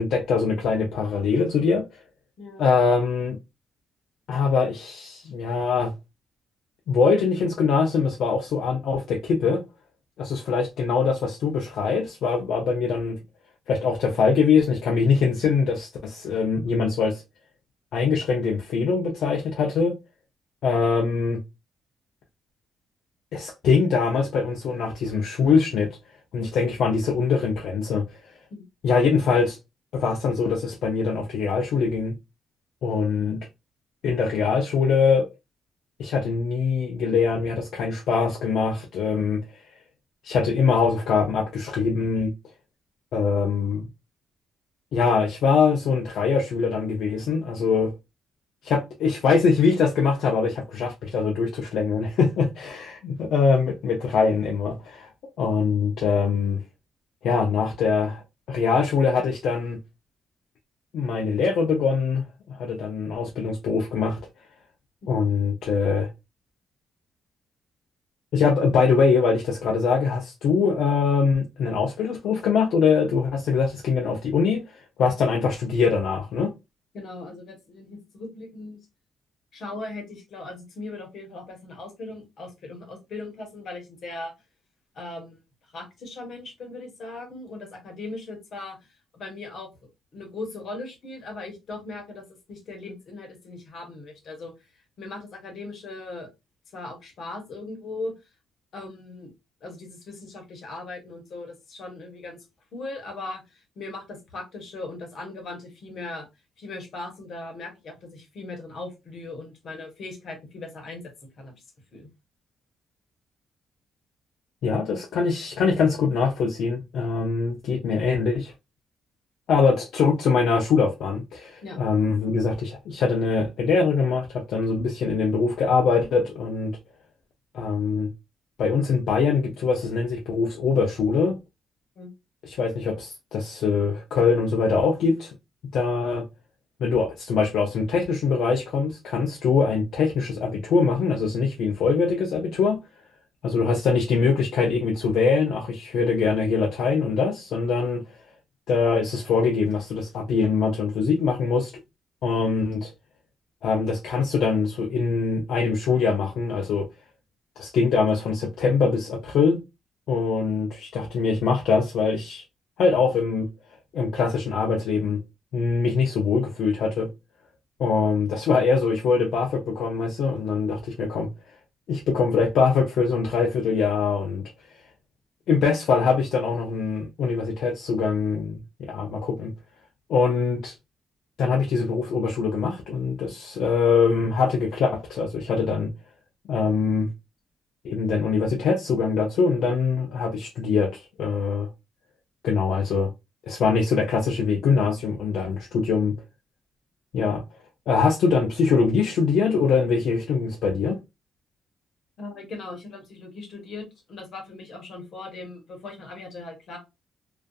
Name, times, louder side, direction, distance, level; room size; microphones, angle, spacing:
voice 1, 0.0-1.8 2.6-3.4 4.3-5.9 6.9-9.6 10.2-13.2 13.7-17.2 17.9-19.9 20.6-21.4 23.3-26.0 26.3-28.0 28.8-29.6 29.9-32.1 32.8-33.4 34.0-35.3 36.0-39.6 40.2-42.3 43.1-43.9 44.9-47.9 48.6-55.1 55.4-56.6 57.2-58.2 58.5-59.8 60.9-64.2 65.1-66.1 68.3-76.5 114.6-118.5 119.5-126.7 127.5-128.1 128.6-131.3 132.4-135.3 135.7-136.3 136.8-142.8 143.4-148.0 148.7-151.7 152.2-152.9 153.6-156.9 157.6-159.6 160.1-162.4 162.8-163.5 163.9-165.2 165.5-167.1 167.8-171.3 171.9-174.4 175.5-178.6 178.9-179.5 180.1-180.7 181.4-185.9 186.5-187.1 187.8-191.7 192.4-193.1 193.5-196.2 197.1-197.4 197.9-201.0, left 5 dB, 70° left, 0.4 m, -23 dB
voice 2, 76.9-78.8 79.5-84.3 84.9-85.4 85.7-88.8 89.1-89.7 90.1-94.5 95.0-96.3 96.7-98.1 98.7-99.3 99.6-102.4 102.7-106.3 106.6-111.5 111.9-112.1 121.6-121.8 132.0-132.1 168.0-168.1 202.2-206.8, left 2 dB, 55° left, 1.0 m, -38 dB
2.5 x 2.3 x 2.2 m
cardioid pair, 140°, 0 cm